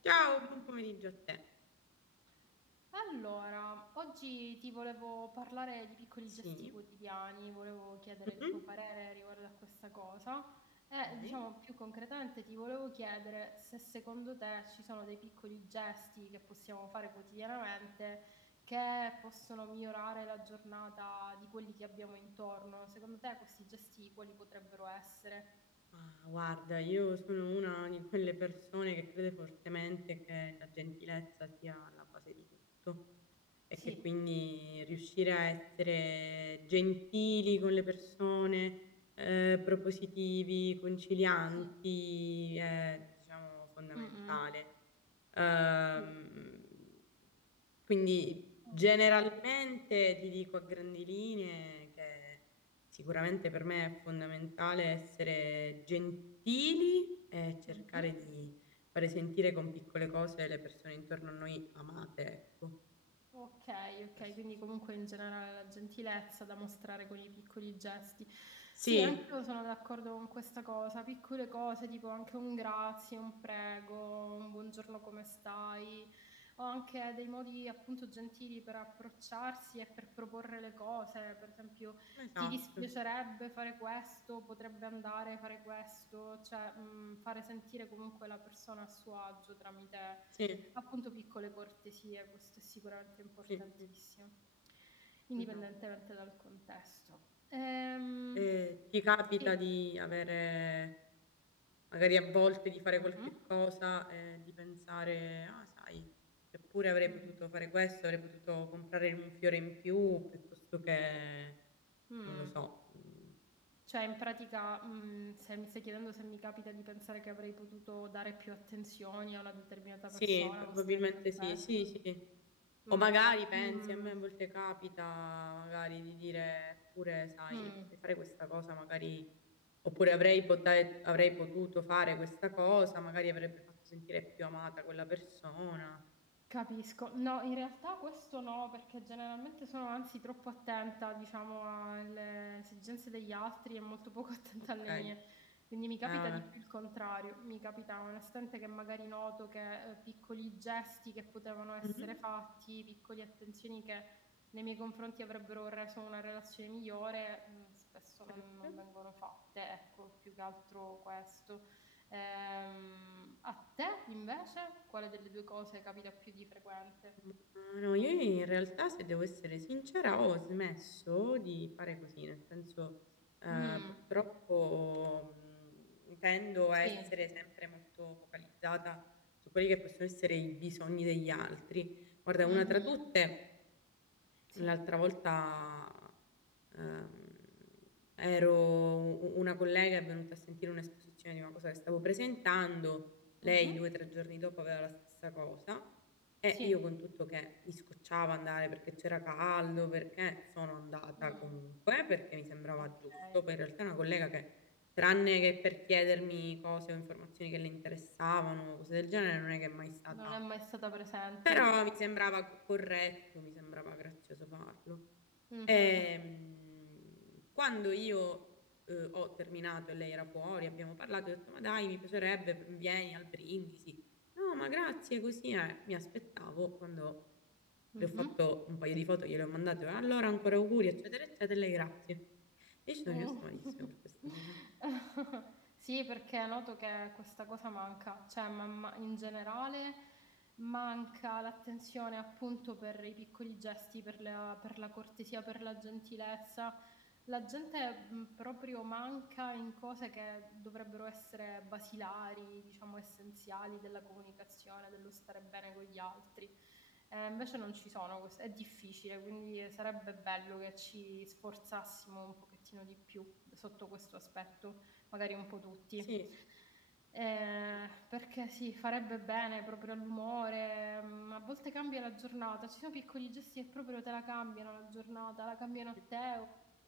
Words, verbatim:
Ciao, buon pomeriggio a te. Allora, oggi ti volevo parlare di piccoli gesti Sì. quotidiani, volevo chiedere il Mh-mh. tuo parere riguardo a questa cosa e Okay. diciamo più concretamente ti volevo chiedere se secondo te ci sono dei piccoli gesti che possiamo fare quotidianamente che possono migliorare la giornata di quelli che abbiamo intorno. Secondo te questi gesti quali potrebbero essere? Ma guarda, io sono una di quelle persone che crede fortemente che la gentilezza sia alla base di tutto e che Sì, quindi riuscire a essere gentili con le persone, ehm, propositivi, sì. concilianti è diciamo Mh-mh. fondamentale. Sì, Uhm, quindi generalmente ti dico a grandi linee che sicuramente per me è fondamentale essere gentili e mh-mh. cercare di fare sentire con piccole cose le persone intorno a noi amate, ecco. Okay, okay, quindi Questo. comunque in generale la gentilezza da mostrare con i piccoli gesti. Sì, Sì, anch'io sono d'accordo con questa cosa, piccole cose tipo anche un grazie, un prego, un buongiorno come stai, o anche dei modi appunto gentili per approcciarsi e per proporre le cose, per esempio: "Ti esatto. dispiacerebbe fare questo? Potrebbe andare fare questo?" Cioè, mhmm, fare sentire comunque la persona a suo agio tramite Sì, appunto piccole cortesie, questo è sicuramente sì, sì, importantissimo, esatto. indipendentemente dal contesto. Ehm, E ti capita sì. di avere magari a volte di fare Mh-mh. qualche cosa e di pensare: "Ah sai, eppure avrei Mh. potuto fare questo, avrei potuto comprare un fiore in più piuttosto che" non lo Mh. so, mhmm, Cioè in pratica, mhmm, se mi stai chiedendo se mi capita di pensare che avrei potuto dare più attenzioni a una determinata sì, persona, mostrare più probabilmente sì, sì, affetto. sì. O Mh. magari pensi a me a Mhmm, volte capita magari di dire: "Eppure sai, mh. potrei fare questa cosa magari" oppure avrei pote avrei potuto fare questa cosa, magari avrebbe fatto sentire più amata quella persona. Capisco. No, in realtà questo no, perché generalmente sono anzi troppo attenta, diciamo, alle esigenze degli altri e molto poco attenta alle Okay. mie. Quindi mi capita di Eh, più il contrario. Mi capita onestamente che magari noto che, ehm, piccoli gesti che potevano essere mh-mh. fatti, piccoli attenzioni che nei miei confronti avrebbero reso una relazione migliore, mhmm, spesso non Certo. non vengono fatte, ecco, più che altro questo. Ehm, a te invece quale delle due cose capita più di frequente? Ma no, io in realtà se devo essere sincera ho smesso di fare così, nel senso, ehm, Mh, purtroppo, mhmm, tendo a sì, essere sempre molto focalizzata su quelli che possono essere i bisogni degli altri. Guarda, una tra mh-mh, tutte, sì, l'altra volta, ehm, ero u una collega è venuta a sentire un'esposizione di una cosa che stavo presentando, lei mh-mh, due, tre giorni dopo aveva la stessa cosa e io con sì, tutto che mi scocciava andare perché c'era caldo, perché sono andata mh, comunque, perché mi sembrava giusto. okay, Poi in realtà è una collega che, tranne che per chiedermi cose o informazioni che le interessavano, cose del genere, non è che è mai non è stata mai stata però mi presente. sembrava co corretto, mi sembrava grazioso farlo. Mh-mh, Ehm, quando io, uhm, ho terminato e lei era fuori, abbiamo parlato, ho detto: "Ma dai, mi piacerebbe, v vieni al brindisi". "No, ma grazie", così eh. Mi aspettavo quando le ho mh-mh, fatto un paio di foto, gliele ho mandate: "Allora ancora auguri", eccetera, eccetera, e lei: "Grazie". E io ci sono rimasta malissimo per questa cosa. Sì, perché noto che questa cosa manca, cioè ma ma in generale manca l'attenzione appunto per i piccoli gesti, per la per la cortesia, per la gentilezza. La gente, mhmm, proprio manca in cose che dovrebbero essere basilari, diciamo essenziali della comunicazione, dello stare bene con gli altri. Ehm, invece non ci sono, ques è difficile, quindi sarebbe bello che ci sforzassimo un pochettino di più sotto questo aspetto, magari un po' tutti. Sì, Ehm, perché sì, farebbe bene proprio all'umore, mhmm, a volte cambia la giornata, ci sono piccoli gesti che proprio te la cambiano la giornata, la cambiano a sì. te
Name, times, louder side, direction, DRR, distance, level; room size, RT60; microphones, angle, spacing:
voice 1, 0.0-1.4 6.4-6.7 8.4-8.5 11.2-11.4 25.9-32.0 32.9-33.0 34.0-38.7 39.2-44.6 45.4-46.9 47.9-48.4 48.7-52.4 53.0-56.1 56.5-57.1 57.3-58.5 58.9-62.7 68.8-69.1 82.2-82.8 90.4-90.6 93.5-93.9 95.5-95.6 98.4-100.9 101.9-103.1 103.5-106.0 106.7-110.2 110.9-111.5 112.3-112.7 112.9-113.3 120.2-122.2 122.9-127.7 128.0-129.2 130.0-133.6 133.9-136.0 144.9-145.0 146.1-146.4 151.8-152.1 158.6-158.7 167.2-172.9 173.4-173.8 174.1-177.3 177.6-179.0 179.5-181.9 182.3-183.3 184.6-185.9 186.7-187.3 188.2-190.9 191.2-193.0 193.4-194.9 195.2-195.8 196.4-197.0 197.3-197.7 198.1-198.8 199.0-204.4 205.0-210.4 211.4-214.1 214.4-215.0 215.7-218.4 218.9-223.8 224.4-226.0 226.4-227.1 228.0-228.1 228.4-232.2 232.9-233.9 234.3-234.6 266.1-266.2, left 5 dB, 60° left, 12 dB, 0.7 m, -36 dB
voice 2, 2.9-10.6 10.9-25.5 33.7-34.0 41.6-41.7 43.9-44.4 46.0-46.1 48.7-48.8 49.1-49.3 57.7-58.1 63.3-90.5 90.9-94.3 94.7-97.2 97.5-98.6 99.4-99.5 102.9-103.3 107.0-107.4 112.1-112.6 113.9-121.0 121.4-121.9 122.9-123.3 123.5-124.2 127.5-127.9 136.5-154.2 154.5-157.7 158.1-167.1 173.5-174.0 176.8-177.1 182.4-182.9 184.5-184.7 193.4-193.8 196.5-196.7 201.2-201.6 202.8-203.4 210.1-211.6 215.5-216.0 227.9-228.3 233.1-233.9 234.2-262.3 262.7-276.5, right 2 dB, 15° right, 8 dB, 0.9 m, -47 dB
16.5 x 8.1 x 8.6 m, 0.92 s
head